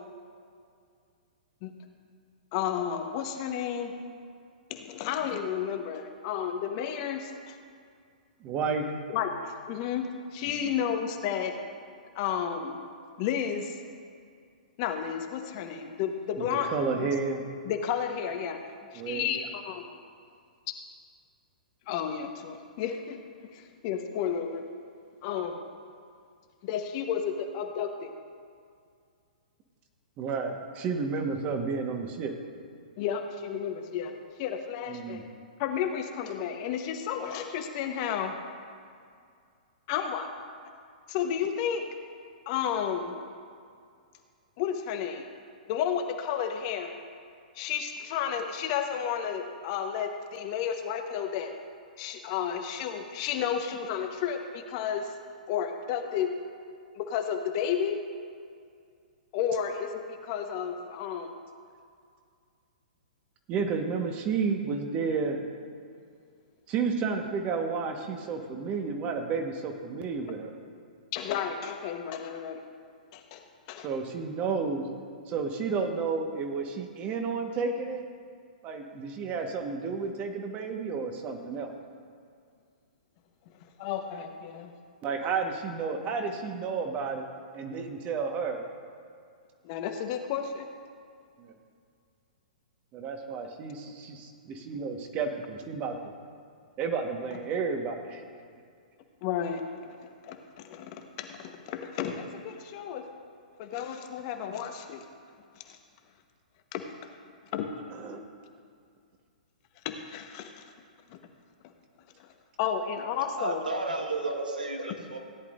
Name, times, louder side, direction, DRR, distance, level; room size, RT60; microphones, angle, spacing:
voice 1, 2.5-3.9 4.7-7.6 9.1-10.1 10.3-11.6 12.1-12.8 13.2-13.8 14.8-17.1 17.6-18.6 18.9-19.8 21.9-23.2 23.5-24.6 25.2-25.7 26.6-28.1 33.0-35.2 35.6-38.3 39.9-40.3 41.1-41.8 42.5-43.2 44.6-45.3 45.7-47.0 47.5-51.5 52.0-55.1 55.5-56.3 56.9-58.0 59.3-61.3 71.1-72.6 73.1-73.9 83.8-84.7 89.6-90.7 99.2-99.6 100.2-103.0 103.6-105.0 105.7-105.8 106.7-106.9 107.5-107.7 109.8-110.6 111.1-111.2 112.2-112.3 112.6-113.6, left 8 dB, 40° left, 5 dB, 1.2 m, -32 dB
voice 2, 8.4-8.9 10.5-10.7 16.4-17.4 18.9-19.5 30.2-32.3 34.9-35.2 63.5-65.4 66.7-70.5 73.8-74.9 75.3-78.0 78.6-81.7 85.0-87.3 87.5-88.6 91.4-91.5 92.9-96.1 96.8-98.2 107.9-108.2, right 5 dB, 30° right, 4 dB, 1.4 m, -31 dB
voice 3, 113.4-115.2, right 2 dB, 85° right, 3 dB, 1.5 m, -32 dB
17.0 x 10.5 x 2.6 m, 2.3 s
figure-of-eight pair, 115°, 5 cm